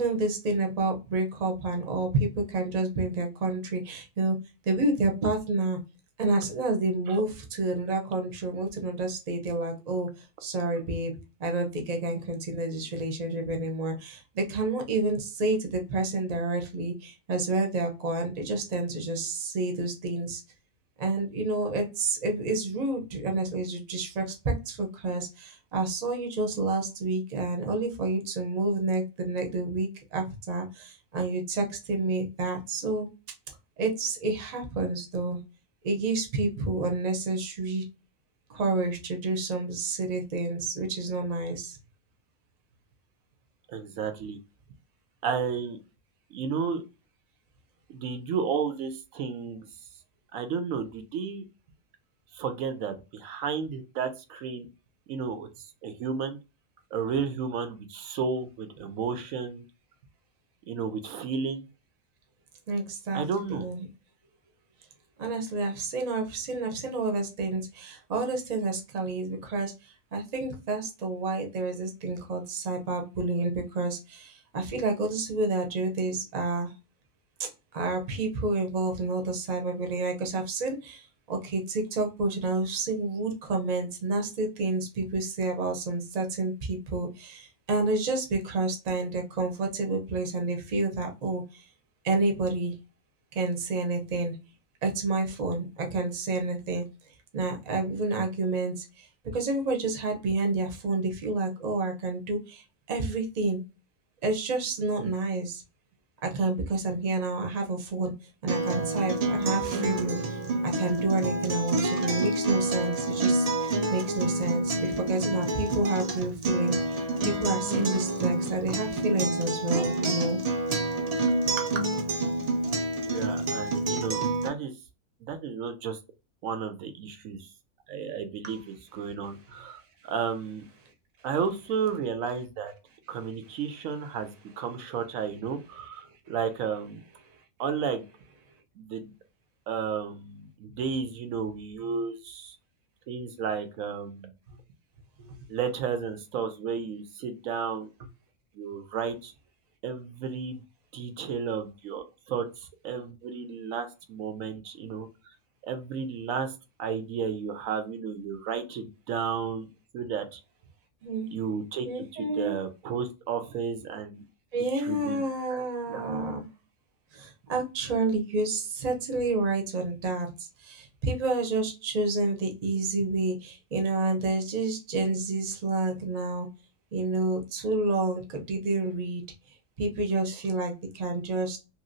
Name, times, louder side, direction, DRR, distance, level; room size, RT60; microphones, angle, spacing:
voice 1, 0.0-4.4 4.7-5.8 6.2-10.1 10.4-11.1 11.4-20.4 21.0-33.1 33.8-35.4 35.8-37.8 38.5-41.8 62.7-63.9 65.2-69.7 70.1-76.7 77.4-91.6 92.0-92.8 93.3-94.4 94.8-96.8 97.3-99.1 99.3-103.6 104.2-105.6 106.2-108.1 108.4-120.4 121.6-121.8 128.4-128.6 145.2-145.3 161.0-161.3 161.8-162.6 164.5-166.5 167.1-170.3 170.6-176.5 176.9-179.2 179.8-181.6, right 2 dB, 40° right, 4 dB, 0.7 m, -29 dB
voice 2, 43.7-44.4 45.2-45.8 46.3-46.8 47.9-49.7 50.3-51.5 52.3-54.7 55.1-56.4 56.9-59.6 60.7-61.7 63.1-63.7 123.1-124.7 125.2-126.0 126.4-127.5 127.9-130.6 131.2-132.7 133.1-134.3 134.6-137.0 137.6-138.0 138.8-139.1 139.7-142.6 143.1-144.3 145.5-147.9 148.5-149.3 149.8-150.6 150.9-155.1 155.6-156.5 156.8-159.7 159.9-160.4 161.3-164.2 164.8-165.2 165.5-166.0, right 6 dB, 90° right, 9 dB, 1.0 m, -32 dB
Acoustic guitar, 108.5-124.5, right 2 dB, 75° right, 0.3 m, -28 dB
3.0 x 2.7 x 2.5 m, 0.28 s
omnidirectional pair, 1.4 m